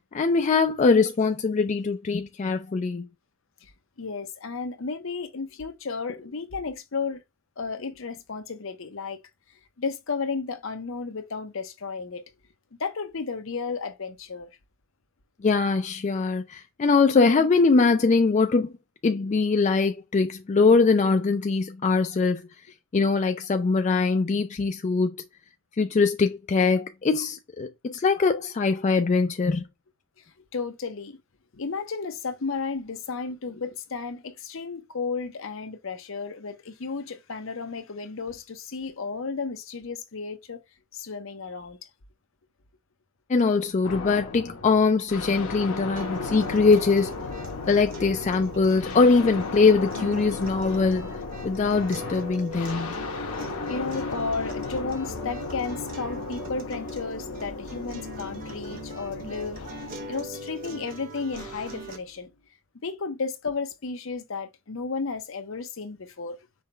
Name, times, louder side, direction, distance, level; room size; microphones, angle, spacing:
voice 1, 0.1-3.1 15.4-18.7 19.0-22.4 22.9-25.2 25.8-29.7 43.3-47.1 47.6-51.1 51.4-53.0, left 4 dB, 35° left, 0.3 m, -22 dB
voice 2, 4.0-7.2 7.6-9.2 9.8-12.2 12.8-14.5 30.5-31.2 31.5-40.6 40.9-41.8 53.7-59.6 60.1-62.3 62.8-66.4, left 4 dB, 65° left, 0.7 m, -33 dB
sound 1, 43.8-61.9, left 3 dB, 85° left, 0.9 m, -36 dB
sound 2, 46.0-62.0, right 2 dB, 40° right, 1.1 m, -42 dB
5.6 x 2.2 x 4.3 m
head